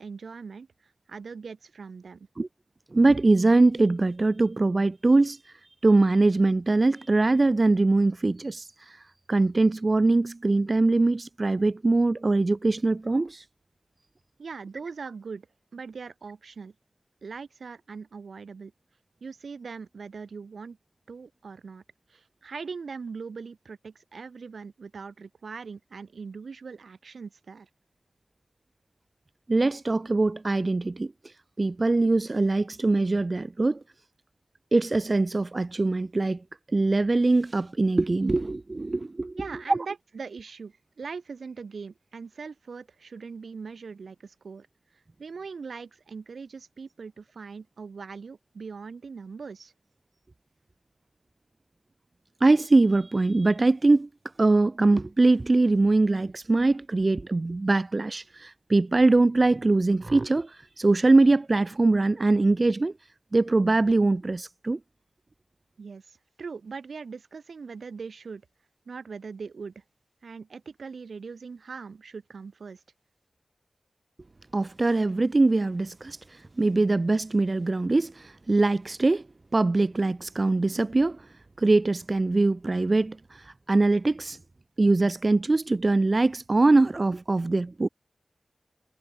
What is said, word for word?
enjoyment other gets from them. But isn't it better to provide tools to manage mental health rather than removing features? Contents warnings, screen time limits, private mode, or educational prompts? Yeah, those are good, but they are optional. Likes are unavoidable. You see them whether you want to or not. Hiding them globally protects everyone without requiring an individual actions there. Let's talk about identity. People use uh, likes to measure their growth. It's a sense of achievement, like leveling up in a game. Yeah, and that's the issue. Life isn't a game, and self worth shouldn't be measured like a score. Removing likes encourages people to find a value beyond the numbers. I see your point, but I think uh, completely removing likes might create a backlash. People don't like losing feature. Social media platform run an engagement they probably won't risk to. Yes, true, but we are discussing whether they should, not whether they would. And ethically reducing harm should come first. After everything we have discussed, maybe the best middle ground is like stay, public likes count disappear, creators can view private analytics, users can choose to turn likes on or off of their post.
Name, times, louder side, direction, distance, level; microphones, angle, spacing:
voice 1, 0.0-2.3 14.4-15.5 15.7-16.7 17.2-18.7 19.2-20.8 21.1-21.8 22.1-27.7 39.4-44.7 45.2-49.7 65.8-68.4 68.9-69.8 70.2-72.8, right 5 dB, 85° right, 3.7 m, -41 dB
voice 2, 2.9-5.5 5.8-9.0 9.3-13.4 29.5-31.1 31.6-33.8 34.7-36.4 36.7-39.4 39.7-39.8 52.4-54.1 54.4-62.9 63.3-64.8 74.5-79.2 79.5-81.3 81.6-84.4 84.8-87.9, right 2 dB, 40° right, 1.2 m, -22 dB
wide cardioid pair, 65°, 0 cm